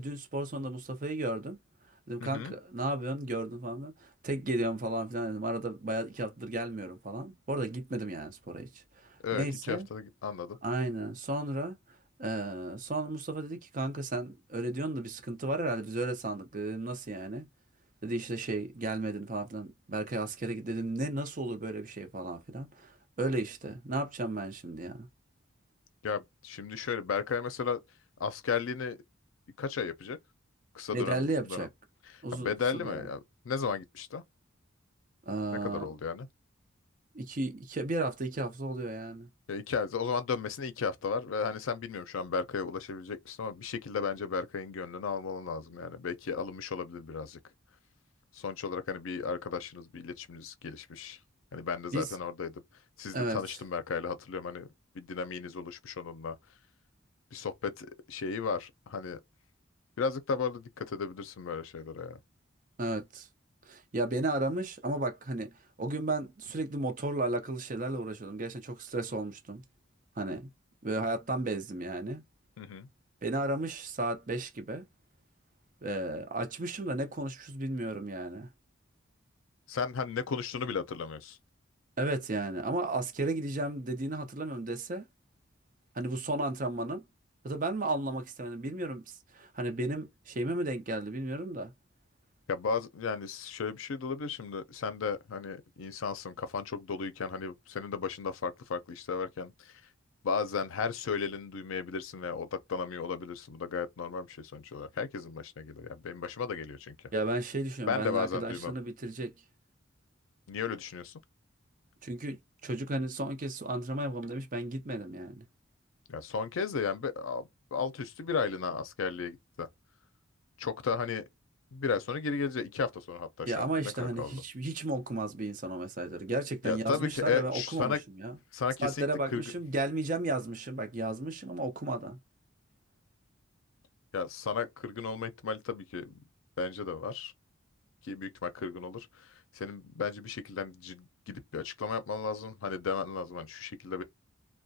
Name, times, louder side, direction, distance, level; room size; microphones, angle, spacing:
voice 1, 0.0-1.6 2.1-9.9 10.6-11.8 12.2-17.4 18.0-25.1 30.9-31.7 32.2-33.1 35.3-35.9 37.1-39.3 51.9-52.2 53.1-53.4 62.8-63.3 63.6-69.6 70.2-70.5 70.8-72.2 73.2-74.8 75.8-78.5 82.0-85.1 85.9-87.0 87.4-91.7 107.1-109.3 112.0-115.4 123.4-128.3 128.8-132.2, right 2 dB, 40° right, 0.5 m, -34 dB
voice 2, 2.2-2.5 9.2-10.6 26.0-27.8 28.2-29.0 29.6-30.2 30.7-31.7 32.1-34.2 35.5-36.3 39.5-47.4 48.3-51.2 51.5-52.6 53.0-54.7 54.9-56.4 57.3-59.2 60.0-62.2 72.6-72.9 79.7-81.4 92.5-99.8 100.2-107.0 107.9-108.7 110.5-111.2 116.1-119.7 120.6-121.2 121.7-124.4 126.6-128.0 128.5-129.0 129.3-129.4 134.1-136.1 136.6-137.3 138.0-144.0, left 5 dB, 90° left, 0.5 m, -34 dB
2.3 x 2.1 x 2.6 m
head